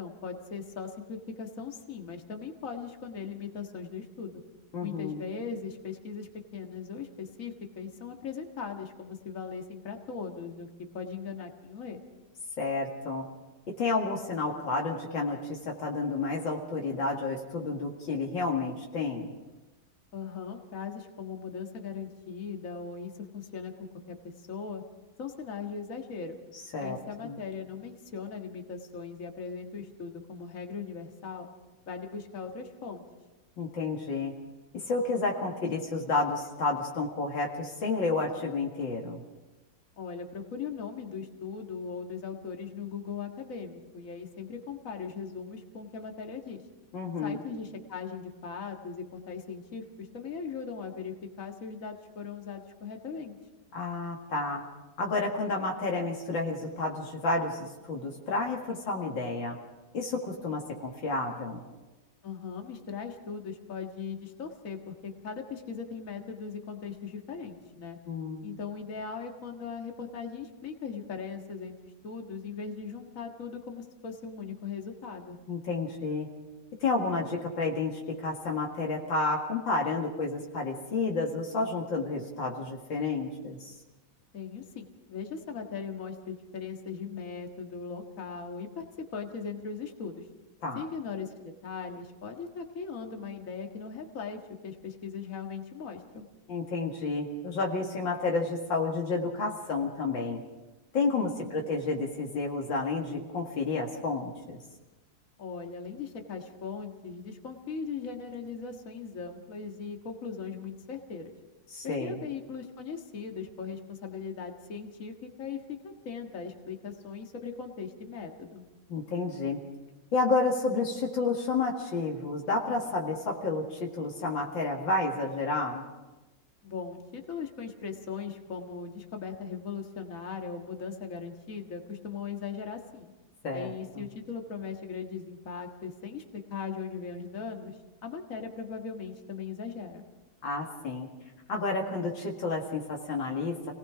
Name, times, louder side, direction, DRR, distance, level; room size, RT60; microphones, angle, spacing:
voice 1, 0.0-4.4 4.8-10.7 10.9-12.0 20.1-24.8 25.2-26.4 26.8-31.5 31.9-33.0 40.0-46.6 47.2-53.4 62.2-68.0 68.4-71.8 72.0-75.4 84.3-90.3 90.8-96.3 101.3-101.6 105.4-111.3 111.8-118.6 126.6-133.1 133.5-140.0, left 5 dB, 45° left, 3 dB, 2.1 m, -39 dB
voice 2, 4.7-5.2 12.6-13.3 13.8-19.3 26.7-27.0 27.2-27.4 33.6-34.3 34.7-39.2 46.9-47.4 53.7-54.6 55.0-59.6 59.9-61.6 68.1-68.5 75.5-76.3 76.8-83.7 90.6-90.8 96.5-100.4 100.9-104.6 111.7-112.2 118.9-119.6 120.1-125.8 133.4-134.1 140.4-141.1 141.5-143.7, left 3 dB, 75° left, -1 dB, 2.7 m, -30 dB
28.5 x 19.0 x 5.0 m, 1.1 s
omnidirectional pair, 2.1 m